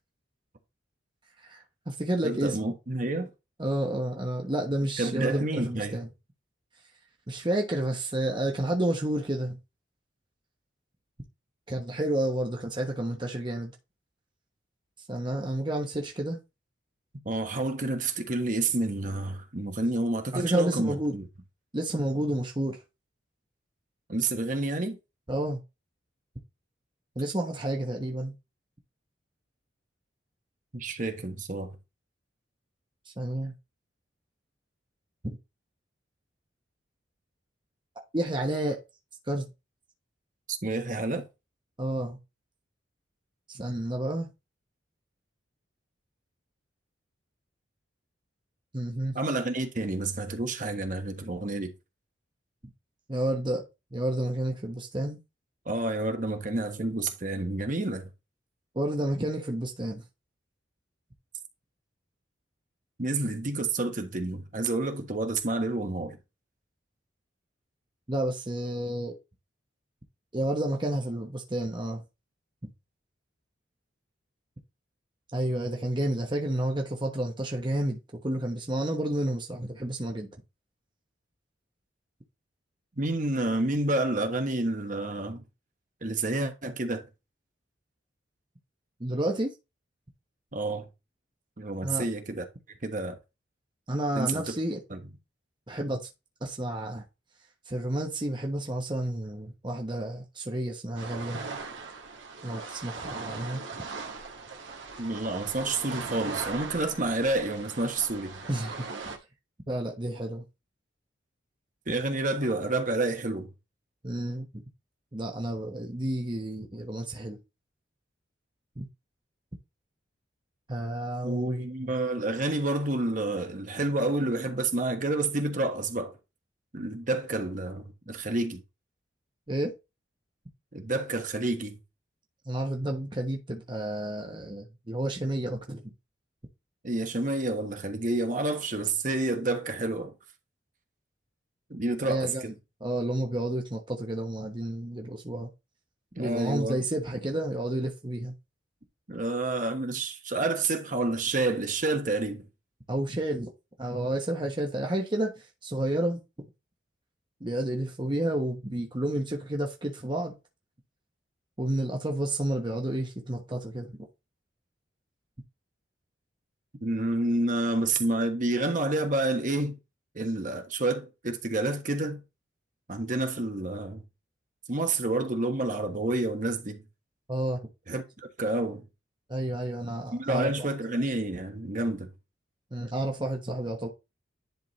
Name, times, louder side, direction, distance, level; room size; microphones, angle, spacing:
voice 1, 1.4-2.7 3.6-6.1 7.3-9.6 11.7-13.7 15.1-16.4 20.3-21.2 21.7-22.8 25.3-25.6 27.1-28.3 33.2-33.5 35.2-35.4 38.1-38.8 39.3-39.5 41.8-42.2 43.5-44.3 48.7-49.2 53.1-53.6 53.9-55.2 58.7-60.0 68.1-69.2 70.3-72.0 75.3-80.3 89.0-89.5 91.8-92.1 93.9-94.8 95.7-96.0 96.4-97.0 97.7-101.4 102.4-103.6 108.5-108.9 109.7-110.4 114.0-114.5 115.1-117.4 118.8-118.9 120.7-121.9 129.5-129.7 132.5-135.9 142.1-142.5 142.8-145.5 146.2-148.3 152.9-153.5 153.8-156.2 157.4-160.4 161.6-164.0 177.3-177.6 179.3-180.5 182.7-183.9, right 1 dB, 25° right, 1.1 m, -30 dB
voice 2, 2.2-3.3 5.0-6.1 17.2-21.2 24.1-25.0 30.7-31.7 40.5-41.2 49.1-51.7 55.6-58.1 63.0-66.2 83.0-85.4 86.0-87.1 90.5-90.9 91.6-92.4 92.8-93.2 94.1-94.4 94.9-95.0 105.0-108.4 111.9-113.5 121.2-126.2 126.7-128.6 130.7-131.8 136.8-140.1 141.7-142.3 146.1-146.8 149.1-152.5 166.8-169.8 170.1-172.2 172.9-174.0 174.7-176.8 177.9-178.8 180.1-182.1, right 2 dB, 45° right, 1.3 m, -29 dB
sound 1, 101.0-109.2, right 4 dB, 75° right, 1.5 m, -39 dB
10.5 x 3.7 x 4.1 m
head